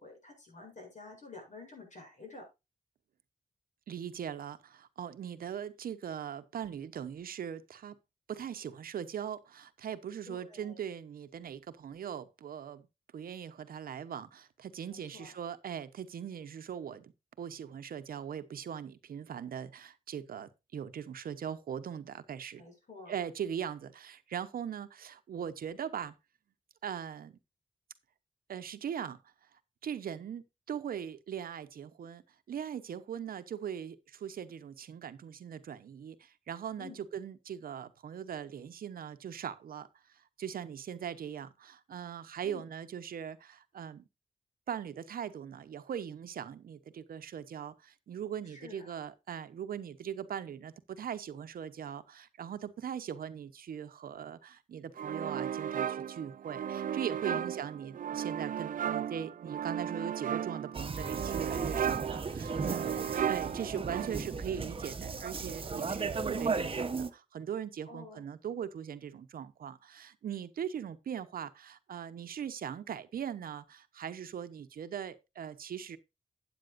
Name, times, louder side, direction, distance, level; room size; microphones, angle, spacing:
voice 1, 0.0-2.5 10.2-10.8 14.9-15.4 22.6-23.2 36.8-37.0 42.4-42.6 48.5-49.0 57.3-57.5 62.8-63.2 67.9-68.2, left 3 dB, 55° left, 7.6 m, -50 dB
voice 2, 3.9-8.0 8.3-12.9 13.1-17.1 17.4-22.6 23.1-26.1 26.8-27.4 28.5-44.0 44.7-62.9 63.3-76.0, right 8 dB, 90° right, 0.9 m, -40 dB
sound 1, 55.0-64.5, right 9 dB, 70° right, 0.4 m, -35 dB
sound 2, 60.7-67.1, right 4 dB, 40° right, 1.0 m, -36 dB
13.0 x 8.7 x 2.6 m
cardioid pair, 85°, 15 cm